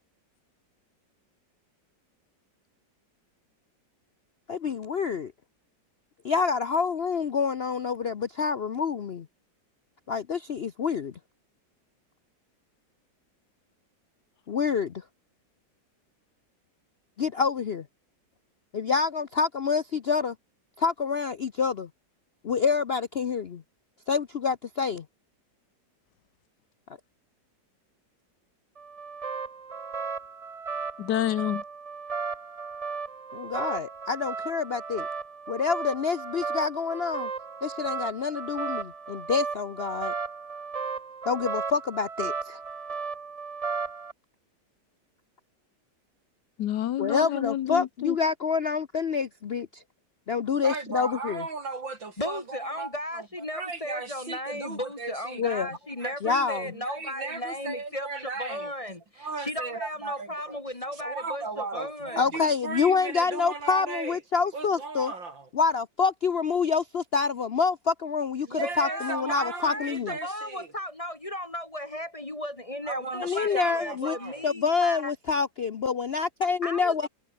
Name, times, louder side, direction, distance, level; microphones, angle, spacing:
voice 1, 4.5-5.3 6.2-9.3 10.1-11.1 14.5-15.0 17.2-17.8 18.7-20.3 20.8-21.9 22.4-23.6 24.1-25.0 33.3-35.1 35.5-37.3 37.6-40.1 41.3-42.6 47.0-49.8 50.3-51.4 55.4-55.7 56.2-56.6 62.2-65.1 65.5-70.2 73.2-74.2 74.4-77.1, left 5 dB, 55° left, 0.7 m, -27 dB
sound 1, 28.8-44.1, right 5 dB, 45° right, 0.4 m, -35 dB
voice 2, 31.0-31.6 46.6-48.2, left 12 dB, 70° left, 1.3 m, -28 dB
voice 3, 50.6-53.3 53.5-55.4 56.0-58.7 59.2-60.6 60.9-64.2 64.5-65.5 68.5-70.7 72.9-74.4, right 4 dB, 85° right, 4.8 m, -36 dB
voice 4, 52.2-62.3 68.6-75.1 76.6-77.1, left 1 dB, 20° left, 1.4 m, -36 dB
omnidirectional pair, 2.0 m